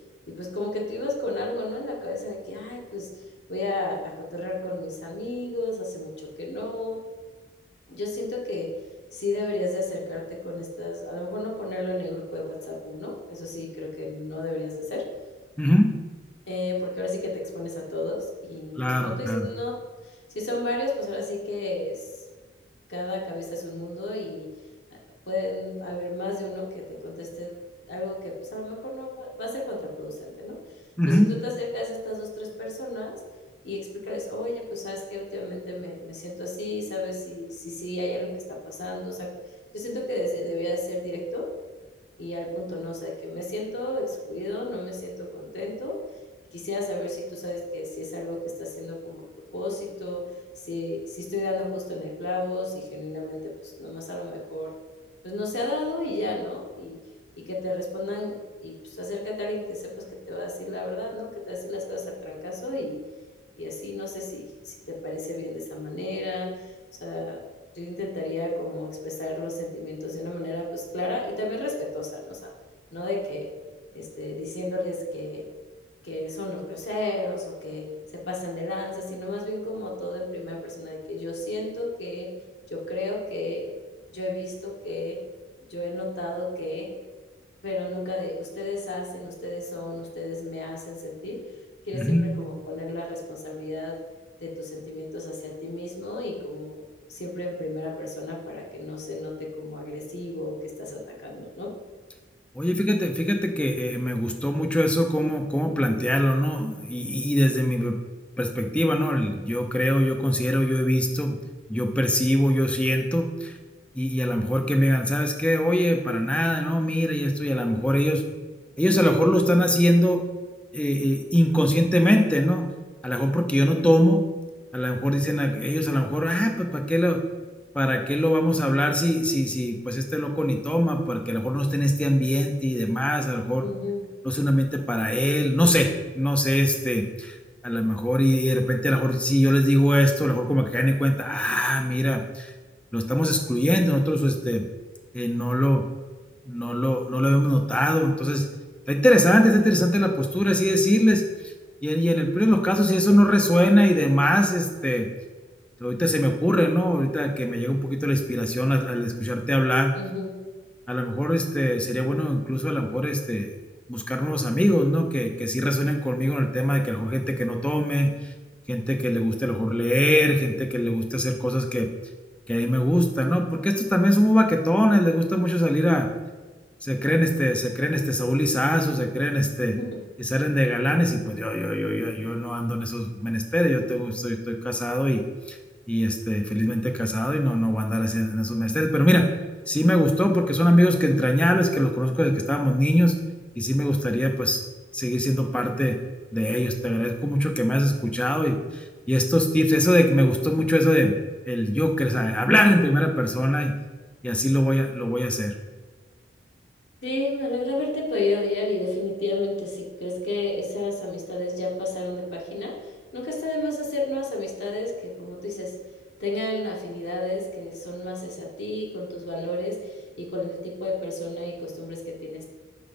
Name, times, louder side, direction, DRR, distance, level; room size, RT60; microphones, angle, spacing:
voice 1, 0.3-3.1 3.5-7.0 7.9-8.7 9.1-15.1 16.5-22.1 22.9-24.5 24.9-25.0 25.3-27.6 27.9-30.6 31.1-33.2 33.6-39.3 39.7-41.5 42.2-46.0 46.5-49.2 49.5-50.3 50.6-54.7 55.2-57.0 57.4-63.0 63.6-66.7 67.0-67.4 67.7-72.5 72.9-73.5 73.9-75.4 76.0-82.3 82.7-83.7 84.1-85.2 85.7-86.9 87.6-91.4 91.8-94.0 94.4-96.8 97.1-101.7 133.6-134.1 159.9-160.4 179.7-180.0 207.0-215.8 216.2-222.4, left 2 dB, 70° left, -2 dB, 1.2 m, -32 dB
voice 2, 15.6-15.9 18.8-19.5 31.0-31.3 91.9-92.3 102.6-108.0 108.4-111.4 111.7-113.5 113.9-118.2 118.8-120.2 120.7-122.7 123.0-124.2 124.7-127.2 127.7-133.7 134.2-135.9 136.1-137.4 137.6-142.5 142.9-144.6 145.1-145.8 146.5-148.4 148.9-151.2 151.8-155.1 155.8-159.9 160.9-163.5 163.9-168.1 168.7-171.9 172.5-176.1 176.8-179.7 180.3-185.2 185.5-185.6 185.9-189.3 189.7-193.1 193.6-194.6 194.9-196.0 196.3-201.1 201.5-203.7 204.2-205.5, equal, 5° left, 4 dB, 0.5 m, -22 dB
5.7 x 4.0 x 5.1 m, 1.4 s
head